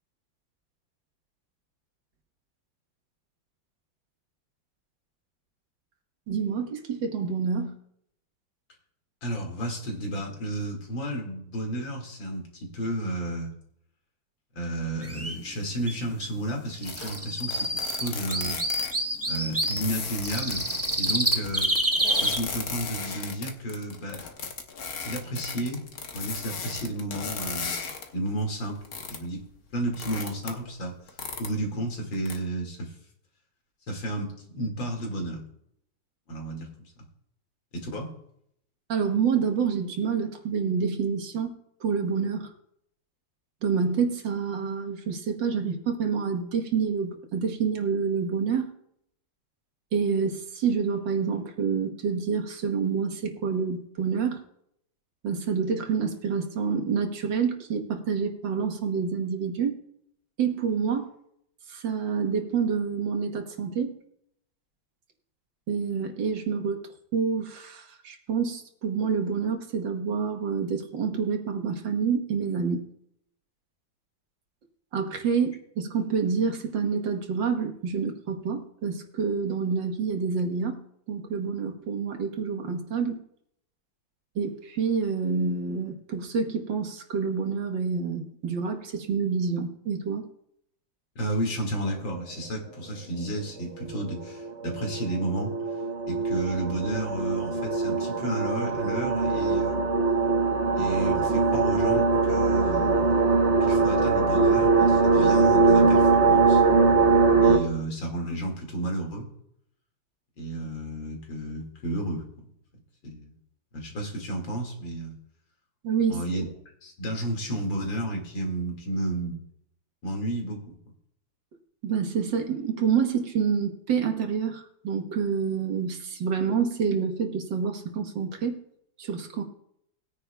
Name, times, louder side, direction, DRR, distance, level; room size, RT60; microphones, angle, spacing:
voice 1, 6.3-7.7 38.9-41.5 41.8-42.5 43.6-48.7 49.9-54.4 55.2-59.8 60.4-61.1 61.7-63.9 65.7-66.8 67.1-72.8 74.9-80.8 81.1-83.2 84.4-90.2 115.8-116.2 121.8-128.6 129.0-129.4, right 6 dB, 70° right, 4 dB, 2.0 m, -27 dB
voice 2, 9.2-13.5 14.5-18.6 19.3-20.7 20.9-21.7 22.2-24.2 25.0-25.8 26.1-27.7 28.1-28.8 29.1-29.5 29.7-30.9 31.4-32.9 33.9-35.4 36.3-36.7 37.7-38.1 91.2-95.5 96.1-99.9 100.8-103.3 103.6-106.6 107.4-109.3 110.4-112.3 113.0-113.3 113.7-115.2 116.1-116.4 116.8-119.4 120.0-120.8, right 1 dB, 75° left, 1 dB, 3.0 m, -32 dB
sound 1, 15.0-15.3 15.9-16.0 16.2-16.3 16.7-19.8 20.2-22.4, right 1 dB, 10° right, 0.7 m, -27 dB
sound 2, 16.8-18.9 19.3-28.1 28.4-29.3 29.5-30.7 31.1-31.8 32.1-32.4, left 5 dB, 55° left, 1.5 m, -36 dB
sound 3, 92.2-92.3 93.8-107.6, right 4 dB, 40° right, 1.2 m, -22 dB
20.0 x 9.8 x 2.3 m, 0.72 s
omnidirectional pair, 2.1 m